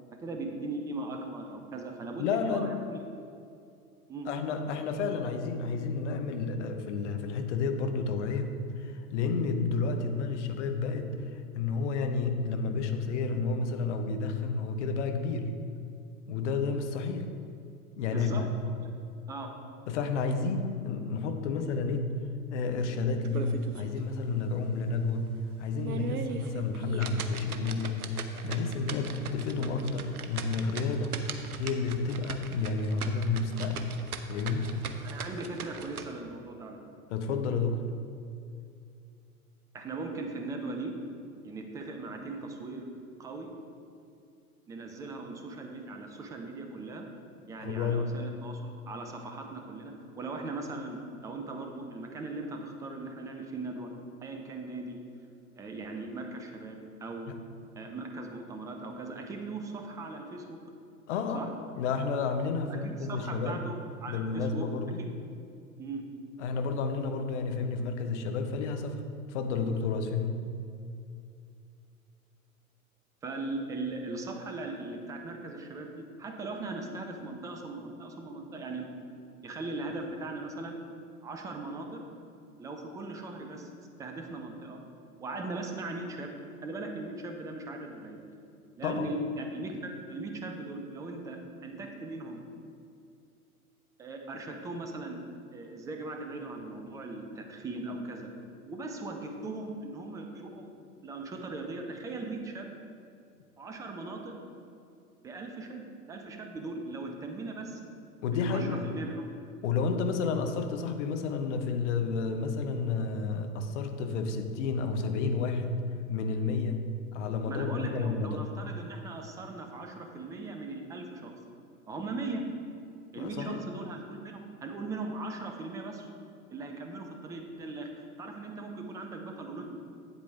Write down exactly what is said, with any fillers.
فكده بيديني قيمة أكبر أو كذا، فلا بد لا إن هو لا يكون. مم. احنا احنا فعلا عايزين عايزين نعمل في ال- في الحته ديت برضو توعيه، لان دلوقتي دماغ الشباب بقت ان هو يعني لما بيشرب سجاير ان هو مثلا او بيدخن هو كده بقى كبير، وده ده مش صحيح يعني. بالظبط. اه. فاحنا عايزين نحط مثلا ايه آه، ارشادات ليه، عايزين مثلا ندعوهم لندوه، عايزين ننزل مثلا حمله على السوشيال ميديا بحيث ان هي تفيدهم اكتر ان الرياضه هي اللي بتبقى يعني يعتبر المستقبل. فاهمني؟ أنا عندي فكرة كويسة للموضوع ده. اتفضل يا دكتور. احنا ممكن في الندوة دي نتفق مع تيم تصوير قوي، ننزلها على السوشيال ميديا، على السوشيال ميديا كلها، يعني حلو على أوي. وسائل التواصل، على صفحاتنا كلنا. ولو احنا مثلا، لو انت برضو المكان اللي انت هتختار ان احنا نعمل فيه الندوة ايا كان نادي، آه، يعني مركز شباب او آه، مركز مؤتمرات او كذا، اكيد له صفحة على الفيسبوك، اه صح؟ اه لا احنا عاملينها في اكيد مركز الصفحة الشباب بتاعته على بالمناسبه الفيسبوك برضو. اكيد. مم. احنا برضو عاملينها برضو يعني فاهمني في مركز الشباب فليها صفحه. اتفضل يا دكتور اسف. فالصفحه اللي بتاعت مركز الشباب دي، حتى لو احنا هنستهدف منطقه ثم منطقه ثم منطقه، يعني يخلي الهدف بتاعنا مثلا عشر مناطق. لو في كل شهر بس استهدفنا منطقه وقعدنا بس مع مية شاب، خلي بالك ال مية شاب ده مش عدد قليل، لان طبعا ال- يعني ال مية شاب ال مية شاب دول لو انت انتجت منهم، آه، ارشدتهم مثلا آه، ازاي يا جماعه تبعدوا عن موضوع التدخين او كذا، وبس وجهتهم ان هم يروحوا لانشطه رياضيه، تخيل مية شاب في عشر مناطق ب ألف شاب. ألف شاب دول لو اهتمينا بس ودي ب حقيقه. عشرة في المية منهم. ولو انت مثلا قصرت صاحبي مثلا في ال- مثلا آه، قصرت في في ستين او سبعين واحد من المية على ما انا مدار بقول لك، مثلا لو لو مدار. نفترض ان احنا اثرنا في عشرة في المية من ال ألف شخص، هم مية، ال مية صح. شخص دول هنقول منهم هنقول منهم عشرة في المية بس اللي هيكملوا في الطريق ده للاخر. تعرف ان انت ممكن يكون عندك بطل اولمبي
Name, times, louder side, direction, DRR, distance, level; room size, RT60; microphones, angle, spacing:
voice 1, 0.2-3.0 4.1-4.3 18.1-18.4 19.3-19.5 35.0-36.8 39.7-40.9 41.4-42.9 43.2-43.5 44.7-47.1 47.5-53.9 54.2-55.0 55.6-57.3 57.8-60.6 61.3-61.5 62.7-64.6 65.0-65.1 65.8-66.0 73.2-78.9 79.4-80.8 81.2-82.0 82.6-83.7 84.0-84.8 85.2-86.3 86.6-88.2 88.8-92.4 94.0-95.2 95.5-98.3 98.6-100.7 101.0-102.7 103.6-104.3 105.2-107.8 108.1-109.2 117.4-121.3 121.9-122.4 123.1-126.1 126.5-129.8, right 2 dB, 10° right, 3 dB, 0.4 m, -39 dB
voice 2, 2.2-2.8 4.3-15.5 16.3-17.3 18.0-18.5 19.9-22.1 22.5-25.3 25.6-31.2 31.6-33.9 34.3-34.7 37.1-37.9 47.6-48.1 57.3-57.4 61.1-61.4 61.7-63.6 64.1-65.0 66.4-69.0 69.3-70.5 88.8-89.1 108.2-108.9 109.6-115.8 116.1-118.5 123.2-123.6, left 4 dB, 50° left, 6 dB, 0.9 m, -31 dB
sound 1, 23.2-24.0 24.4-24.5 25.0-25.1 25.7-36.1, right 6 dB, 75° right, 0.7 m, -39 dB
8.5 x 8.0 x 3.4 m, 2.4 s
figure-of-eight pair, 90°, 44 cm